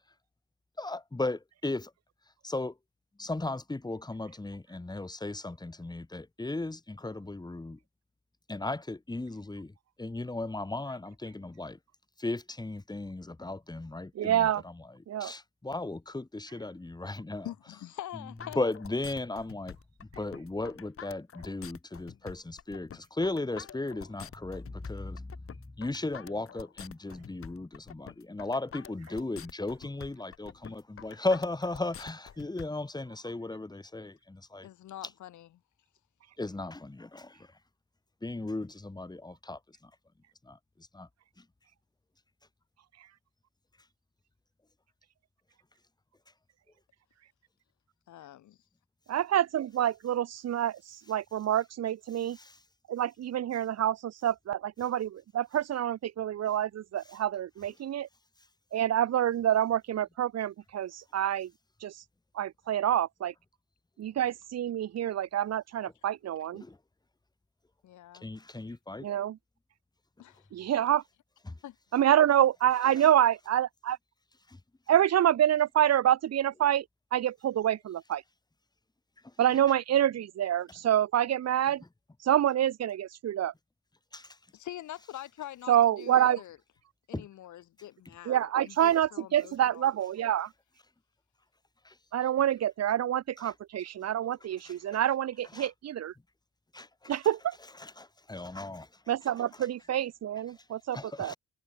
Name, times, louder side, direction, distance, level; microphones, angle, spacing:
voice 1, 0.8-1.9 2.4-2.7 3.2-7.8 8.5-9.7 10.0-11.8 12.2-14.5 15.2-17.5 18.6-19.8 20.2-25.3 25.8-34.7 36.4-37.3 38.2-39.6 40.5-40.6 40.9-41.1 52.4-52.6 66.5-66.8 68.2-69.1 71.5-71.6 73.0-73.1 84.1-84.3 87.1-87.3 91.9-92.0 93.4-93.5 94.7-94.8 95.5-95.7 96.7-97.1 97.8-98.9 100.9-101.4, left 2 dB, 15° left, 2.2 m, -36 dB
voice 2, 14.1-14.6 15.1-15.3 49.1-50.8 51.1-52.4 52.9-58.1 58.7-61.5 61.8-61.9 62.3-63.3 64.0-66.6 69.0-69.4 70.5-71.0 71.9-74.0 74.9-76.8 77.1-78.2 79.4-81.8 82.2-83.5 85.7-86.4 88.3-90.5 92.1-96.1 97.1-97.6 99.1-101.3, right 11 dB, 60° right, 1.1 m, -27 dB
voice 3, 17.4-18.7 34.6-35.6 48.1-48.6 67.8-68.3 70.2-70.5 71.6-71.8 84.5-86.6 87.1-89.9, left 13 dB, 75° left, 2.2 m, -44 dB
hip bye, 18.4-32.7, left 8 dB, 45° left, 1.7 m, -47 dB
cardioid pair, 90°, 30 cm